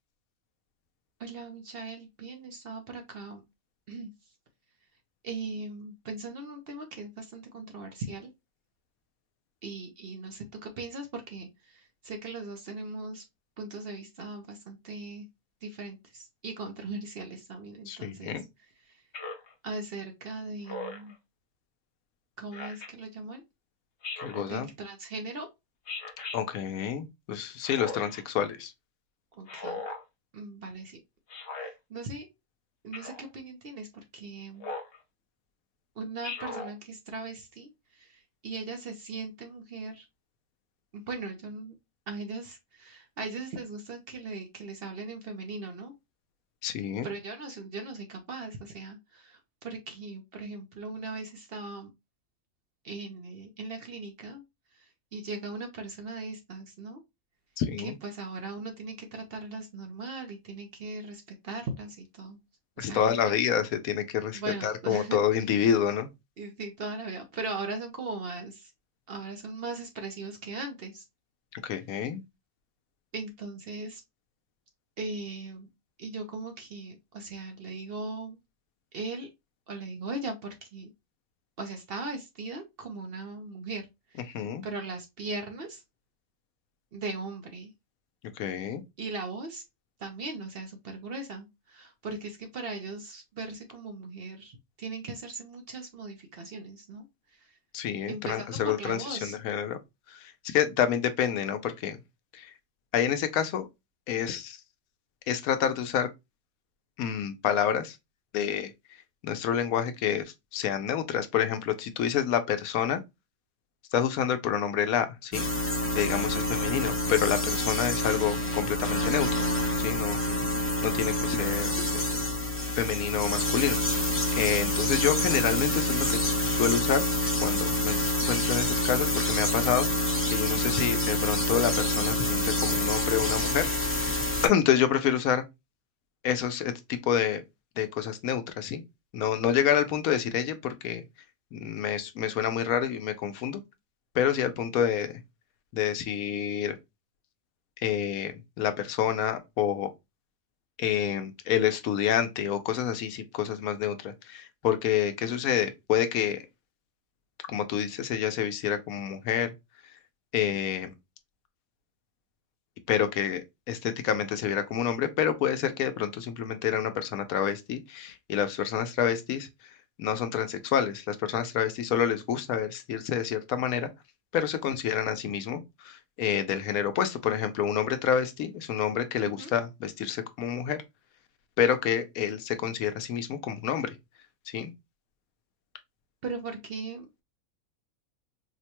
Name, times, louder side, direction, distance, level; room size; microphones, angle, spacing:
voice 1, 1.2-3.4 3.9-4.1 5.2-8.3 9.6-13.2 13.6-15.3 15.6-18.4 18.9-19.0 19.6-21.2 22.4-23.4 24.3-25.5 29.4-29.8 30.3-31.0 31.6-32.3 32.8-34.7 36.0-40.0 40.9-41.7 42.1-45.9 47.0-49.4 49.6-51.9 52.8-54.4 54.7-57.0 57.8-62.4 62.8-63.3 64.3-65.2 66.4-68.7 69.1-71.0 73.1-74.0 75.0-75.7 76.0-78.4 78.9-79.3 79.7-80.9 81.6-84.3 84.6-85.8 86.9-87.7 89.0-89.6 90.0-97.1 97.3-97.6 98.1-99.4 120.2-120.5 155.2-155.3 179.2-179.5 186.2-187.1, right 3 dB, 55° right, 0.7 m, -39 dB
voice 2, 17.9-18.4 24.2-24.7 26.3-28.7 46.6-47.1 57.6-58.0 62.8-66.1 71.5-72.2 84.3-84.6 88.4-88.8 97.7-99.8 100.1-102.0 102.3-102.5 102.9-103.7 104.1-104.6 105.3-106.1 107.0-108.0 108.3-108.7 109.2-110.2 110.5-113.0 113.9-115.5 115.9-119.5 119.8-120.2 120.8-122.0 122.7-124.1 124.3-126.2 126.4-127.0 127.4-135.4 136.2-137.4 137.8-138.8 139.1-141.0 141.5-143.6 144.1-145.1 145.7-146.8 147.8-149.9 150.8-156.4 157.5-159.5 160.3-160.9 162.9-169.5 170.0-173.9 174.3-180.8 181.6-183.9 184.5-184.7, left 9 dB, 90° left, 1.1 m, -28 dB
Speech synthesizer, 19.1-19.5 20.7-21.1 22.5-22.9 24.0-24.5 25.9-26.4 27.6-28.2 29.5-30.0 31.3-31.7 32.9-33.3 34.6-35.0 36.2-36.7, left 3 dB, 50° left, 0.9 m, -38 dB
sound 1, 115.3-134.5, left 1 dB, 15° left, 0.6 m, -27 dB
4.6 x 2.1 x 2.8 m
omnidirectional pair, 1.5 m